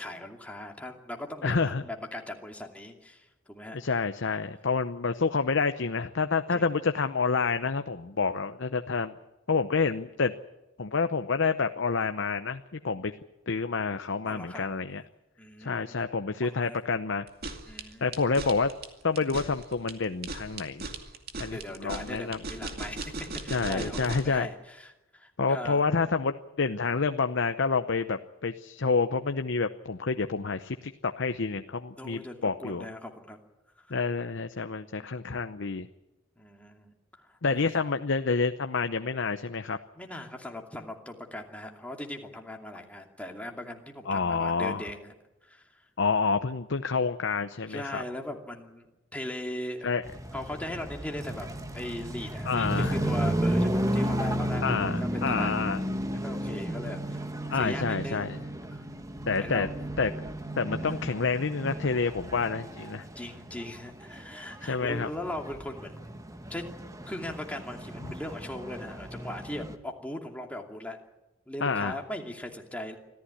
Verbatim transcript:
ขายกับลูกค้าถ้าเราก็ต้องเป็นแบบประกันจากบริษัทนี้ถูกไหมฮะใช่ใช่เพราะมันมันสู้เขาไม่ได้จริงนะถ้าถ้าถ้าสมมติจะทำออนไลน์นะถ้าผมบอกแล้วถ้าจะทำเพราะผมก็เห็นแต่ผมก็ผมก็ได้แบบออนไลน์มานะที่ผมไปซื้อมาเขามาเหมือนกันอะไรเงี้ยใช่ใช่ผมไปซื้อไทยประกันมาแต่ผมเลยบอกว่าต้องไปดูว่าซัมซุงมันเด่นทางไหนอันนี้เดี๋ยวเดี๋ยวแนะนำมีหลักไหมใช่ใช่ใช่เพราะเพราะว่าถ้าสมมติเด่นทางเรื่องบำนาญก็ลองไปแบบไปโชว์เพราะมันจะมีแบบผมเคยเดี๋ยวผมหาคลิปทิกตอกให้ทีเนี่ยเขามีบอกอยู่ขอบคุณครับได้ใช่มันจะค่อนข้างดีแต่นี่ทำจะจะทำมายังไม่นานใช่ไหมครับไม่นานครับสำหรับสำหรับตัวประกันนะฮะเพราะว่าจริงๆผมทำงานมาหลายงานแต่งานประกันที่ผมทำมาเดือนเองอ๋ออ๋อเพิ่งเพิ่งเข้าวงการใช่ไหมครับใช่แล้วแบบมันเทเลเขาเขาจะให้เราเน้นเทเลแต่แบบไอ้ลีดก็คือตัวเบอร์ที่เขาได้เขาได้ก็เป็นอ่าก็โอเคก็เลยอ่าใช่ใช่แต่แต่แต่แต่มันต้องแข็งแรงนิดนึงนะเทเลผมว่านะจริงนะจริงจริงใช่ไหมครับแล้วเราเป็นคนเหมือนใช่คืองานประกันบางทีมันเป็นเรื่องของโชคด้วยนะจังหวะที่ออกบูธผมลองไปออกบูธแล้วเล่นลูกค้าไม่มีใครสนใจ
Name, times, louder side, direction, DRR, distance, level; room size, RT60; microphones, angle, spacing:
voice 1, 0.0-4.0 6.5-6.7 14.3-14.7 15.4-16.0 16.4-16.8 17.6-18.2 21.5-25.8 32.0-33.4 36.4-37.3 37.6-37.7 39.9-45.1 45.4-45.7 47.2-47.3 47.7-48.9 49.1-49.9 50.3-51.5 51.7-55.5 56.2-57.2 57.6-58.4 58.7-58.9 59.4-59.7 63.2-66.1 66.5-66.6 67.1-71.0 71.5-73.0, left 1 dB, 5° left, 2 dB, 2.6 m, -39 dB
voice 2, 1.4-1.8 3.7-9.1 9.5-10.3 10.8-13.1 13.5-15.0 15.6-17.3 18.0-18.7 19.0-20.9 21.4-22.4 23.5-24.5 25.4-32.9 33.9-35.9 37.4-39.8 44.1-44.8 46.0-48.0 49.8-50.0 52.4-53.0 54.6-55.8 57.5-58.4 59.3-59.7 60.0-60.1 60.6-63.0 64.6-65.1 71.6-72.0, left 4 dB, 65° left, 9 dB, 0.8 m, -28 dB
sound 1, 17.3-24.4, right 3 dB, 50° right, 2.4 m, -38 dB
sound 2, 50.0-69.7, right 1 dB, 15° right, 1.3 m, -33 dB
25.5 x 14.5 x 9.9 m, 1.0 s
head